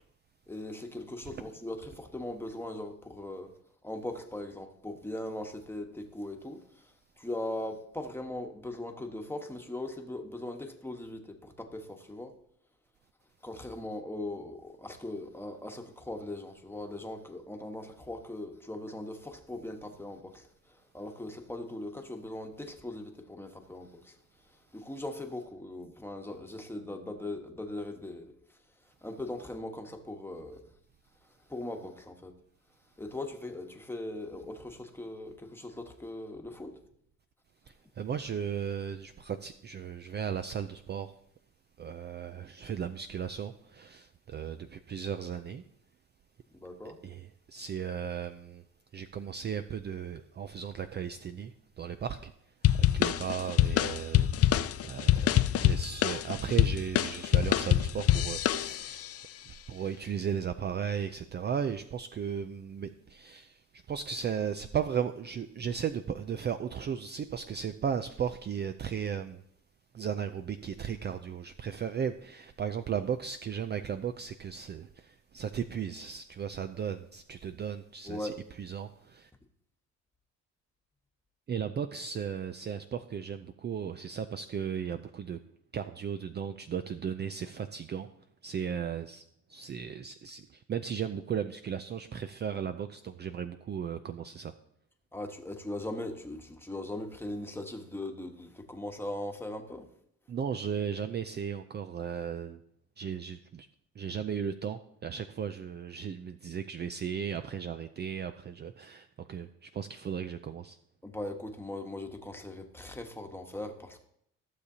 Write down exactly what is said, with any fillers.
Et c'est quelque chose dont tu as très fortement besoin, genre pour, euh, en boxe par exemple, pour bien lancer tes, tes coups et tout. Tu as pas vraiment besoin que de force, mais tu as aussi be- besoin d'explosivité pour taper fort, tu vois. Contrairement au- à ce que, à, à ce que croient les gens, tu vois. Les gens que- ont tendance à croire que tu as besoin de force pour bien taper en boxe. Alors que c'est pas du tout le cas, tu as besoin d'explosivité pour bien taper en boxe. Du coup, j'en fais beaucoup. Enfin, j'a- j'essaie d'a- d'adhérer d'adhérer des- un peu d'entraînement comme ça pour, euh, pour ma boxe en fait. Et toi, tu fais, tu fais autre chose que quelque chose d'autre que le foot? Euh, moi, je, je pratique, je, je vais à la salle de sport. Euh, je fais de la musculation euh, depuis plusieurs années. D'accord. Et c'est, euh, j'ai commencé un peu de, en faisant de la calisthénie dans les parcs, avec les barres et, euh, et c'est- après j'ai, je suis allé en salle de sport pour, euh, pour utiliser les appareils, et cetera. Et je pense que, mais je pense que c'est, c'est pas vraiment, je- j'essaie de, pas- de faire autre chose aussi parce que c'est pas un sport qui est très euh, anaérobie qui est très cardio. Je préférerais, par exemple, la boxe. Ce que j'aime avec la boxe, c'est que c'est, ça t'épuise. Tu vois, ça donne. Tu te donnes, c'est Ouais. c'est épuisant. Et la boxe, euh, c'est un sport que j'aime beaucoup. C'est ça parce qu'il y a beaucoup de cardio dedans. Tu dois te donner. C'est fatigant. C'est, euh, c'est, c'est- c'est- Même si j'aime beaucoup la musculation, je préfère la boxe. Donc j'aimerais beaucoup euh, commencer ça. Ah, tu, et tu as jamais, tu, tu, tu as jamais pris l'initiative de, de, de, de commencer à en faire un peu? Non, j'ai jamais essayé encore. Euh, j'ai j'ai- j'ai jamais eu le temps. À chaque fois, je, je me disais que je vais essayer. Après, j'ai arrêté. Après, je. Donc, euh, je pense qu'il faudrait que je commence. Bah écoute, moi, moi je te conseillerais très fort d'en faire parce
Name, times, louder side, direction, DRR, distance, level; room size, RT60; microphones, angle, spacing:
voice 1, 0.5-3.5 3.8-12.3 13.4-24.2 24.5-28.3 29.0-30.6 31.5-32.4 33.0-36.8 46.5-47.0 78.0-78.3 95.1-99.9 111.0-114.0, left 1 dB, 5° left, 4 dB, 1.2 m, -40 dB
voice 2, 37.7-41.1 41.8-45.6 47.0-48.6 48.9-52.3 52.7-59.0 59.5-69.4 69.9-79.3 81.5-85.4 85.7-88.1 88.4-89.2 89.5-94.5 100.3-102.6 103.0-103.7 104.0-110.8, right 7 dB, 35° right, 9 dB, 0.4 m, -36 dB
sound 1, 52.6-59.1, left 12 dB, 50° left, 0.5 m, -25 dB
14.5 x 6.6 x 2.8 m, 0.72 s
cardioid pair, 90°, 30 cm